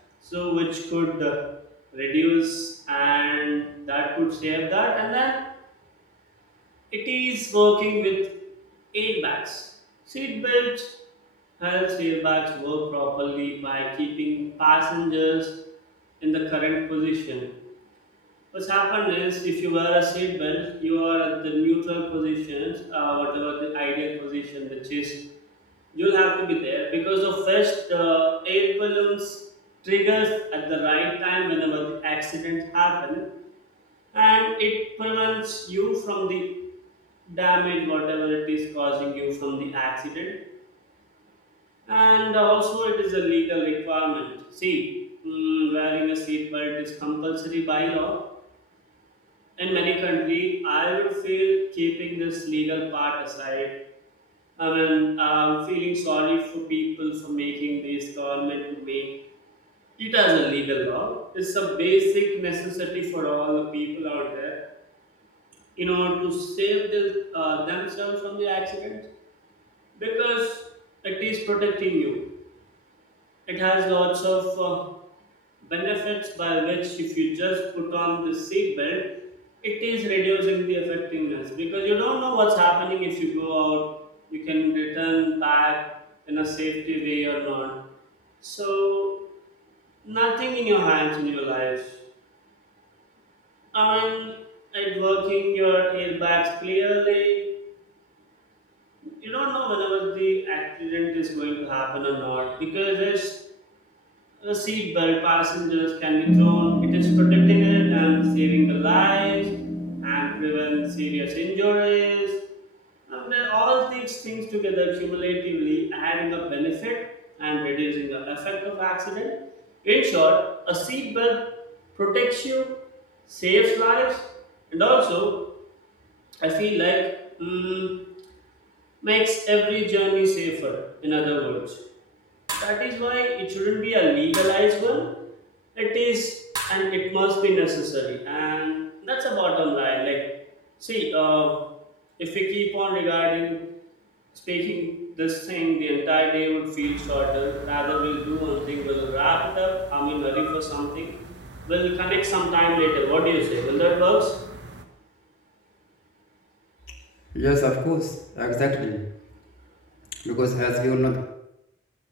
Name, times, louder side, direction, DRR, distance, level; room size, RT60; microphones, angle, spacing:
voice 1, 0.2-1.4 1.9-5.4 6.9-8.2 8.9-9.7 10.1-10.9 11.6-15.5 16.2-17.5 18.5-25.1 25.9-29.4 29.8-33.2 34.1-36.4 37.3-40.3 41.9-44.8 45.2-48.2 49.6-53.7 54.6-59.1 60.0-64.5 65.8-69.0 70.0-70.6 71.0-72.2 73.5-74.8 75.7-79.0 79.6-83.8 84.3-85.8 86.3-87.7 88.4-89.1 90.0-91.8 93.7-94.3 94.7-97.4 99.0-103.3 104.4-109.5 110.0-112.3 113.1-117.0 117.4-119.3 119.8-120.4 120.6-121.4 122.0-122.7 123.3-124.2 124.7-125.3 126.4-127.0 127.4-127.9 129.0-131.8 132.5-135.1 135.8-136.3 136.7-140.2 140.8-141.6 142.2-143.6 144.5-151.1 151.7-154.3, right 1 dB, 50° right, -2 dB, 5.8 m, -24 dB
sound 1, 106.2-111.3, equal, 15° left, 4.3 m, -21 dB
sound 2, 132.5-132.8 134.3-134.6 136.5-136.9, right 2 dB, 25° right, 5.9 m, -30 dB
sound 3, 146.8-154.8, equal, 85° right, 1.8 m, -36 dB
voice 2, 157.3-159.0 160.2-161.2, left 1 dB, 55° left, 0 dB, 3.6 m, -23 dB
21.0 x 15.5 x 3.5 m, 0.78 s
head